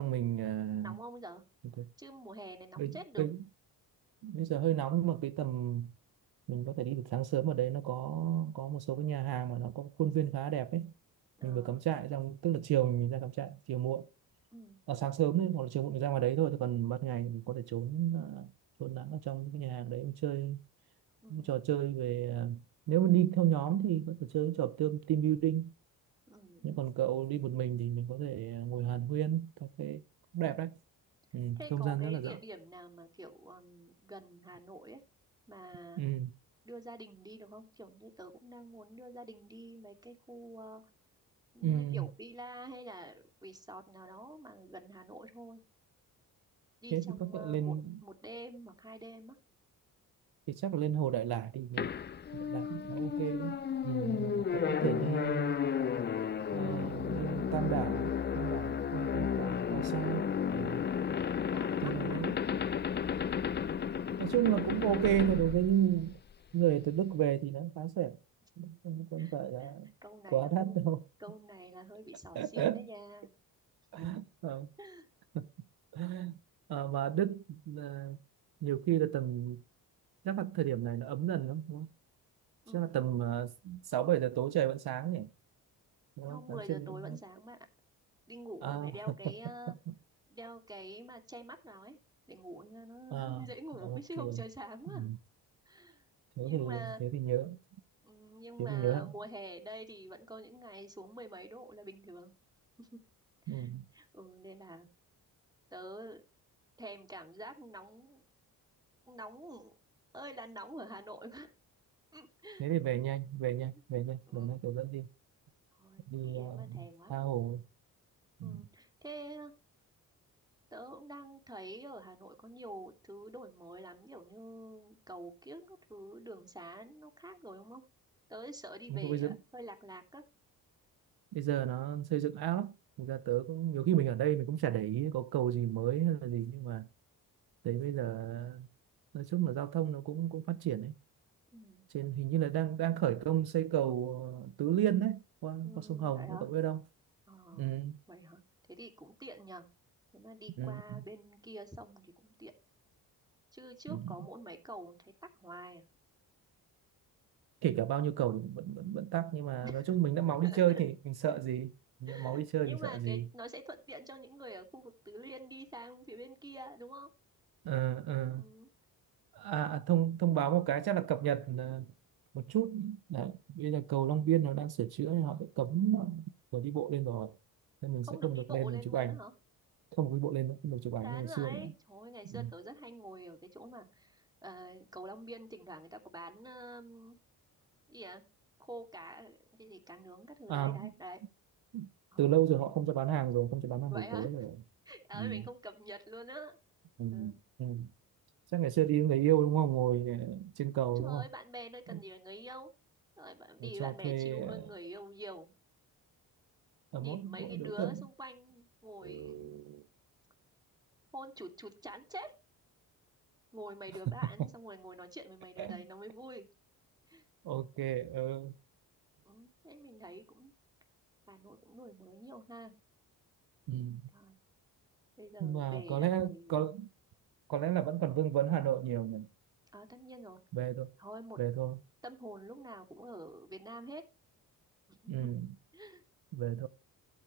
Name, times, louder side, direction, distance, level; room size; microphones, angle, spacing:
voice 1, 0.0-1.0 1.8-1.9 2.8-3.4 4.2-5.9 6.5-10.9 11.4-14.1 14.9-18.5 18.8-20.6 21.3-22.6 22.9-25.7 26.6-30.0 30.3-30.7 31.3-32.4 36.0-36.3 41.6-42.1 46.9-48.0 50.5-51.9 52.3-53.6 53.8-55.6 56.5-60.3 60.5-60.8 61.8-62.3 64.2-66.1 66.5-68.2 68.6-69.9 70.3-71.0 72.3-72.9 73.9-74.7 75.3-75.5 75.9-76.3 76.7-78.2 78.6-79.6 80.2-81.9 82.7-85.3 86.2-87.2 88.6-88.9 89.9-90.0 93.1-93.4 93.8-94.4 94.9-95.2 96.4-97.6 98.6-99.1 103.5-103.8 112.6-115.1 116.1-117.6 118.4-118.6 128.9-129.4 131.3-136.9 137.6-138.7 139.1-140.9 141.9-146.8 147.5-148.0 150.6-151.0 153.9-154.1 157.6-161.7 162.0-163.2 167.6-168.4 169.3-171.9 172.3-176.3 176.5-177.3 177.8-179.1 179.9-181.7 182.3-182.5 190.5-190.9 191.7-191.9 192.2-194.6 195.2-195.4 197.0-197.9 198.5-201.2 201.9-202.0 203.6-204.7 206.9-208.0 209.0-209.8 215.6-215.8 217.4-218.5 223.7-224.0 225.4-226.9 227.5-229.3 230.5-230.9 231.4-231.8 235.1-235.4 236.3-236.7, right 12 dB, 70° right, 0.8 m, -33 dB
voice 2, 0.8-1.4 2.0-3.2 11.4-11.8 14.5-14.8 21.2-21.6 26.3-26.7 31.6-35.0 35.5-36.0 36.6-40.8 41.5-45.6 46.8-47.8 48.0-49.4 52.6-53.1 58.6-59.0 61.1-62.2 68.6-68.8 69.2-69.7 70.0-70.8 71.2-73.3 73.9-74.2 74.5-75.1 82.7-83.1 86.2-87.6 88.3-89.7 90.3-92.0 92.3-95.1 95.7-96.0 96.4-97.0 98.0-102.3 102.8-103.0 103.4-104.9 105.7-106.2 106.8-108.2 109.1-109.7 110.1-111.5 112.1-112.7 114.3-114.7 115.8-117.1 118.4-119.5 120.7-127.8 128.3-130.2 141.5-141.9 145.6-146.5 147.3-147.7 148.1-148.4 148.7-149.7 150.1-152.5 153.5-155.1 155.4-155.9 159.6-160.0 160.4-160.8 162.1-167.1 168.4-168.7 178.1-179.3 181.0-187.2 187.9-188.2 188.6-191.2 192.1-192.5 193.9-194.4 194.8-196.6 197.1-197.4 201.0-202.7 203.2-205.5 207.0-209.7 211.1-212.3 213.5-216.5 217.1-217.2 219.3-220.5 221.3-222.7 224.1-224.4 225.2-226.6 229.7-230.4 231.0-231.4 232.0-234.0 234.9-235.3 235.7-236.0, right 1 dB, 10° right, 2.5 m, -48 dB
sound 1, 51.8-66.3, left 7 dB, 25° left, 0.4 m, -33 dB
12.5 x 8.7 x 3.1 m
cardioid pair, 70°, 39 cm